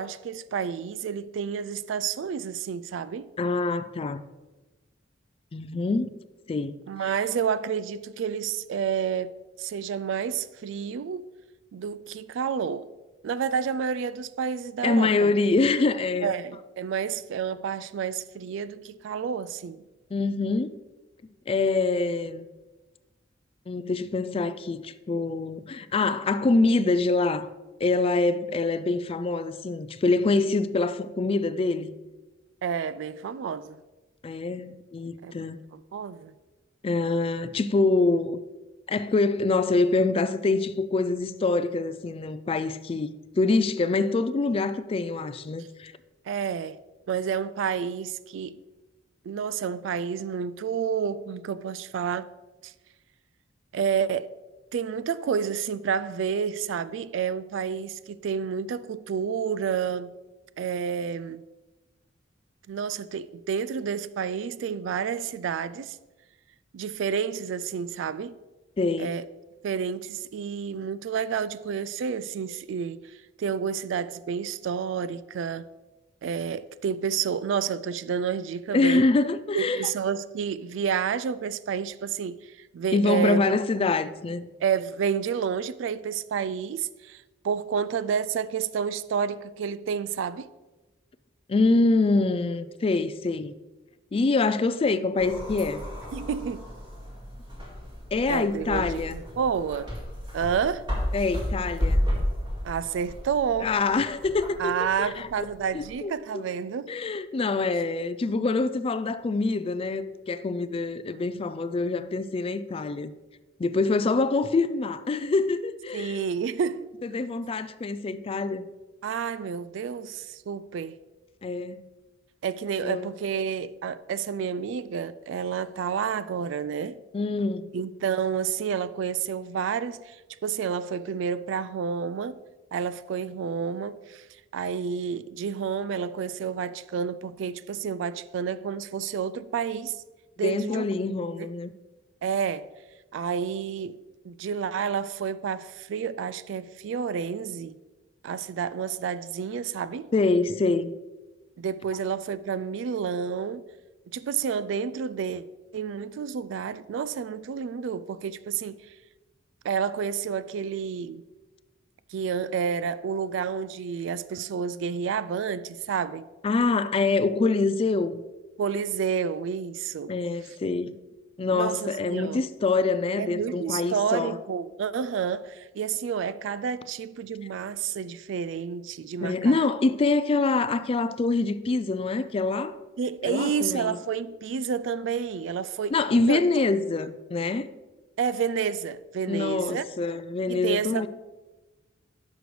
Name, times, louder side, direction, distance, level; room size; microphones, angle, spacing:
voice 1, 0.0-3.3 6.9-11.3 11.7-12.9 13.2-15.3 16.2-19.8 32.6-33.8 35.2-35.3 35.7-36.3 46.3-46.8 47.1-48.6 49.2-52.3 52.6-52.7 53.7-54.3 54.7-60.1 60.6-61.4 62.7-66.0 66.7-68.4 69.0-69.3 69.6-75.7 76.2-79.1 79.5-83.6 84.6-90.5 96.1-96.6 98.3-99.9 100.3-100.8 102.6-103.7 104.6-106.9 115.9-116.9 119.0-121.0 122.4-127.0 127.7-132.4 132.7-134.3 134.5-140.0 140.4-140.9 141.4-141.5 142.2-142.7 143.1-144.0 144.2-147.8 148.2-150.1 151.6-153.6 154.1-155.4 155.7-158.8 159.6-161.2 162.1-166.3 168.6-170.1 170.4-170.6 171.5-172.5 173.2-179.6 183.0-186.4 188.2-189.8 190.5-191.1, right 7 dB, 70° right, 0.3 m, -30 dB
voice 2, 3.4-4.2 5.5-6.1 6.5-6.7 14.8-16.3 20.1-20.7 21.5-22.5 23.7-27.5 27.8-31.9 34.2-35.6 36.8-38.4 38.9-43.1 43.3-45.9 68.8-69.1 78.7-79.9 82.9-84.4 91.5-93.5 94.1-95.8 98.1-99.2 101.1-102.1 103.6-105.3 105.7-106.4 106.9-113.1 113.6-116.2 117.0-118.7 121.4-121.8 122.8-123.1 127.1-127.7 140.4-141.7 150.1-150.9 166.4-168.2 170.1-171.0 171.4-174.4 179.2-182.8 183.2-184.0 185.9-187.7 189.3-191.1, left 3 dB, 30° left, 0.3 m, -25 dB
sound 1, 95.2-105.9, equal, 25° right, 2.0 m, -33 dB
10.0 x 6.2 x 3.2 m
head